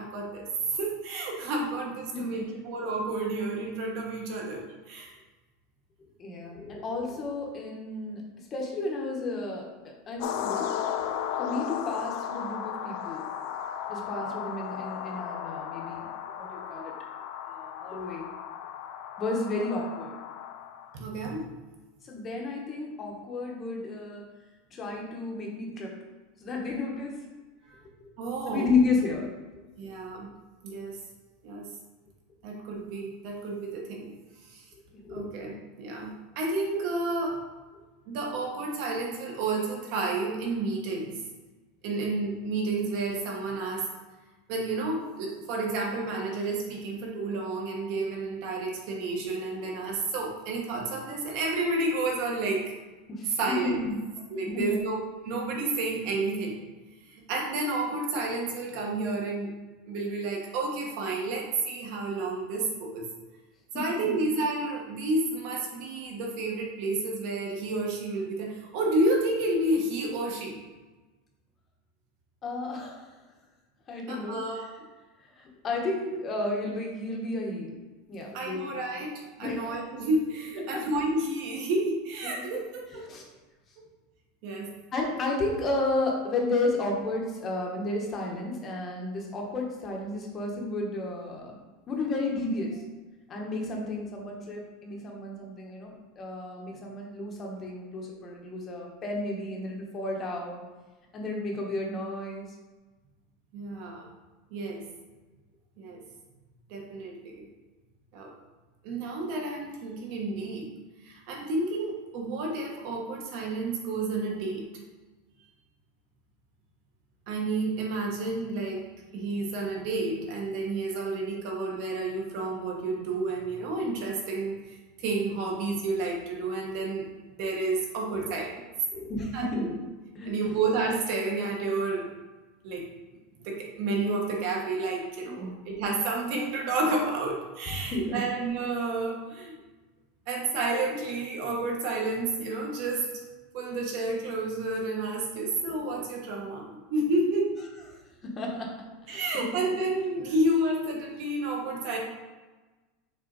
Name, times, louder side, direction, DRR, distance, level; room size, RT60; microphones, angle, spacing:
voice 1, 0.0-5.1 20.9-21.5 28.2-28.7 29.8-30.3 30.6-31.0 31.4-31.7 32.4-34.1 34.4-34.7 35.1-37.4 38.1-41.1 41.8-43.9 44.5-52.7 53.4-53.8 54.3-56.6 57.0-59.5 59.9-63.1 63.7-70.6 74.1-74.6 78.3-83.0 84.4-84.7 103.5-104.1 104.5-104.8 105.8-106.0 106.7-107.4 108.1-108.3 108.8-110.7 111.0-114.7 117.3-118.8 119.1-128.6 129.3-129.7 130.2-132.1 132.6-132.8 133.4-139.5 140.3-143.1 143.5-147.5 149.1-152.0, right 2 dB, 45° right, 0 dB, 1.3 m, -30 dB
voice 2, 2.1-2.6 6.2-10.7 11.4-13.3 13.9-16.1 16.4-16.9 17.4-18.3 19.2-20.2 22.0-24.3 24.7-26.0 26.4-27.2 28.5-29.3 34.9-35.4 53.1-54.0 54.4-54.9 63.7-64.2 72.4-73.1 73.9-74.4 75.4-77.7 78.1-79.0 79.4-79.8 80.6-80.9 82.2-82.4 83.0-83.2 84.9-91.6 91.9-92.8 93.3-100.6 101.1-102.4 128.2-128.4 128.9-129.8 130.1-130.6 135.2-135.6 137.7-138.2 148.2-149.5, left 2 dB, 20° left, 0 dB, 1.0 m, -32 dB
sound 1, 10.2-20.9, left 9 dB, 50° left, 0.4 m, -35 dB
6.1 x 4.2 x 4.0 m, 1.2 s
supercardioid pair, 175°, 0 cm